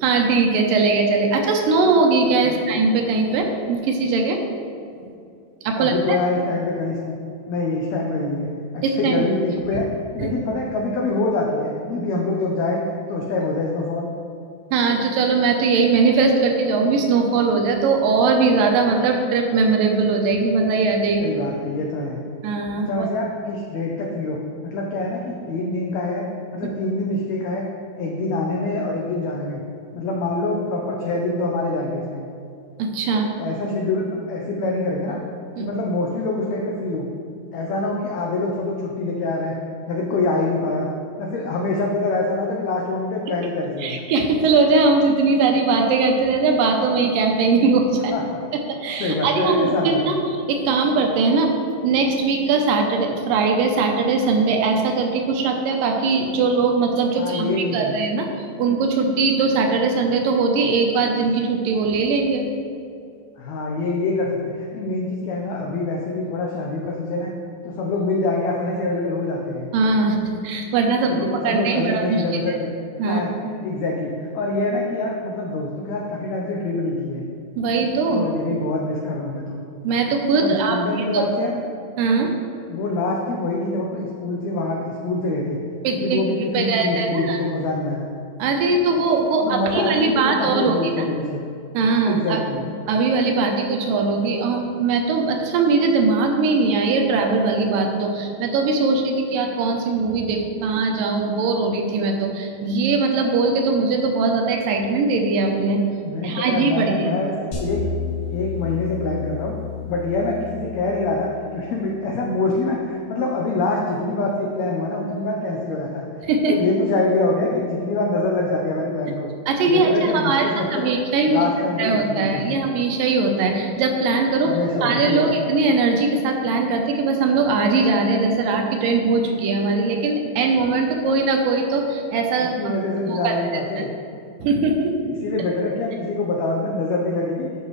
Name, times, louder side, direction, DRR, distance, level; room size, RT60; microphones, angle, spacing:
voice 1, 0.0-4.4 5.6-6.2 8.8-9.3 10.2-10.3 14.7-21.3 22.4-23.1 32.8-33.3 35.6-35.7 43.8-48.1 48.7-50.2 50.5-51.5 51.8-58.3 58.6-62.4 69.7-70.2 70.4-71.1 71.4-72.2 73.0-73.2 77.6-78.2 79.8-80.8 81.1-81.2 82.0-82.3 85.8-86.2 86.5-87.4 88.4-90.8 91.7-92.4 92.9-105.8 106.2-107.1 116.3-116.5 119.5-121.4 121.8-124.5 124.8-132.7 133.1-133.8 134.4-135.0, right 4 dB, 80° right, 2 dB, 2.3 m, -20 dB
voice 2, 5.8-7.2 7.5-8.5 8.7-9.9 10.1-12.8 13.1-14.1 21.2-22.2 22.9-27.7 28.0-29.6 29.9-32.2 33.1-35.2 35.6-37.1 37.5-39.5 39.9-40.9 41.2-44.0 48.1-48.4 49.0-50.2 57.2-58.0 63.4-67.3 67.6-69.7 71.1-72.7 73.0-73.3 73.6-77.2 78.1-79.6 80.3-81.6 82.2-82.3 82.6-85.6 85.9-88.1 89.4-91.5 92.0-92.6 106.0-107.8 108.3-109.6 109.9-116.0 116.5-119.3 119.6-120.9 121.2-122.6 124.5-125.3 132.4-133.9 135.1-137.5, left 2 dB, 85° left, -1 dB, 1.5 m, -25 dB
sound 1, 107.5-111.8, left 6 dB, 70° left, 2.5 m, -31 dB
12.5 x 5.7 x 3.1 m, 2.5 s
omnidirectional pair, 4.0 m